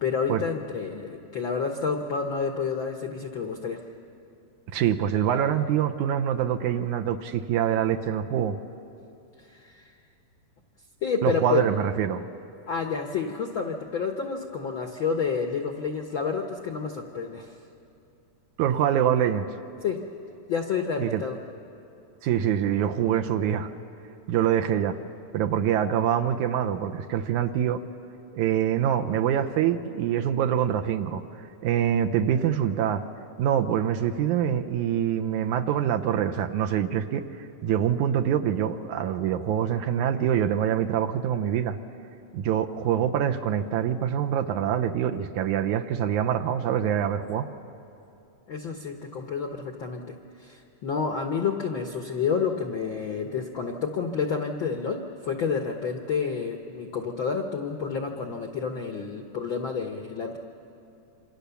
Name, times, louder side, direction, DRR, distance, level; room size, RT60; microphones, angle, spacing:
voice 1, 0.0-3.8 9.5-9.9 11.0-11.6 12.7-17.5 19.8-20.0 20.5-21.4 48.5-50.1 50.4-60.4, left 5 dB, 65° left, 3 dB, 1.2 m, -29 dB
voice 2, 4.7-8.6 11.2-12.2 18.6-19.5 21.0-21.2 22.2-23.7 24.3-25.0 25.3-27.8 28.3-31.2 31.6-33.1 33.4-37.2 37.6-41.8 42.3-47.5, right 9 dB, 75° right, 6 dB, 2.1 m, -25 dB
27.0 x 26.0 x 7.0 m, 2.7 s
omnidirectional pair, 3.7 m